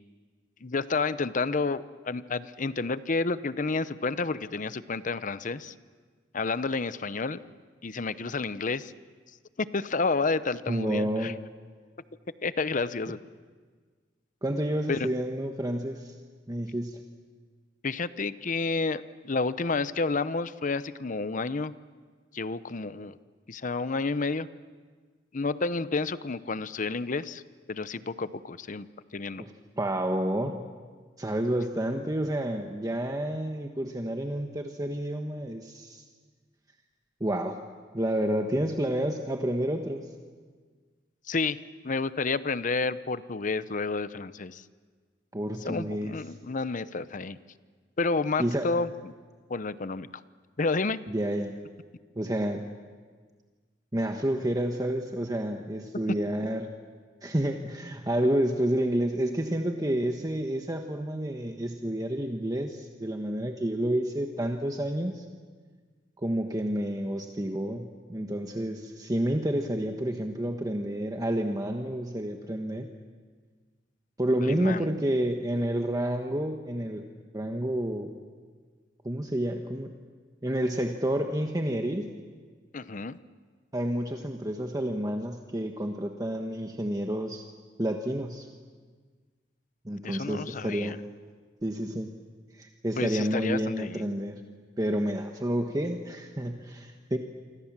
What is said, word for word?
Yo estaba intentando an- a- entender qué es lo que él tenía en su cuenta, porque tenía su cuenta en francés, hablándole en español, y se me cruza el inglés. Estaba va de tartamudear. Wow. Era gracioso. ¿Cuánto llevas Pero estudiando francés? Me dijiste. fíjate que la última vez que hablamos fue hace como un año, llevo como un- quizá un año y medio, no tan intenso como cuando estudié el inglés, pero sí poco a poco estoy teniendo. Por favor, sabes bastante. O sea, ya incursionar en un tercer idioma es... Wow. La verdad, ¿tienes planeas aprender otros? Sí, me gustaría aprender portugués luego de francés. Son un po- un- Portugués. unas metas ahí, pero más Y que sa- todo por lo económico. Pero dime, de ahí. O sea, me da flojera, ¿sabes? O sea, estudiar algo después del inglés. Es que siento que ese, esa forma de estudiar el inglés, de la manera que yo lo hice tantos años, como que me hostigó. Entonces, sí me interesaría, por ejemplo, aprender alemán, me gustaría aprender. Por lo mismo, alemán. porque en el rango, en el rango, ¿cómo se llama? ¿Cómo? En el sector ingenieril, Ujú. hay muchas empresas alemanas que contratan ingenieros latinos. Eso no Entonces lo estaría, sabía. sí, sí, sí, Pues sí estaría muy estaría bien bastante bien. aprender, pero me da flojera.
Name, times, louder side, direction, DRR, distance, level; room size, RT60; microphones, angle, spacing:
voice 1, 0.6-5.7 6.3-7.4 7.8-8.9 9.6-11.3 12.4-13.2 14.9-15.1 17.8-21.7 22.3-23.2 23.5-24.5 25.3-27.4 27.7-28.9 29.1-29.4 41.3-41.6 41.8-44.6 45.6-47.4 48.0-49.1 49.5-50.2 50.6-51.0 74.4-74.9 82.7-83.2 90.0-91.0 93.0-94.1, left 3 dB, 45° left, 14 dB, 0.8 m, -30 dB
voice 2, 10.7-11.4 14.4-16.1 16.5-17.0 29.4-29.5 29.8-30.6 31.2-36.0 37.2-37.6 37.9-40.1 45.3-46.1 48.4-48.7 51.1-51.5 52.2-52.6 53.9-56.7 57.2-65.2 66.2-72.9 74.2-77.0 77.3-78.2 79.0-79.9 80.4-82.1 83.7-87.4 87.8-88.5 89.8-91.0 91.6-92.1 92.6-94.4 94.8-97.2, right 1 dB, 20° right, 4 dB, 1.3 m, -29 dB
27.5 x 25.0 x 7.5 m, 1.5 s
head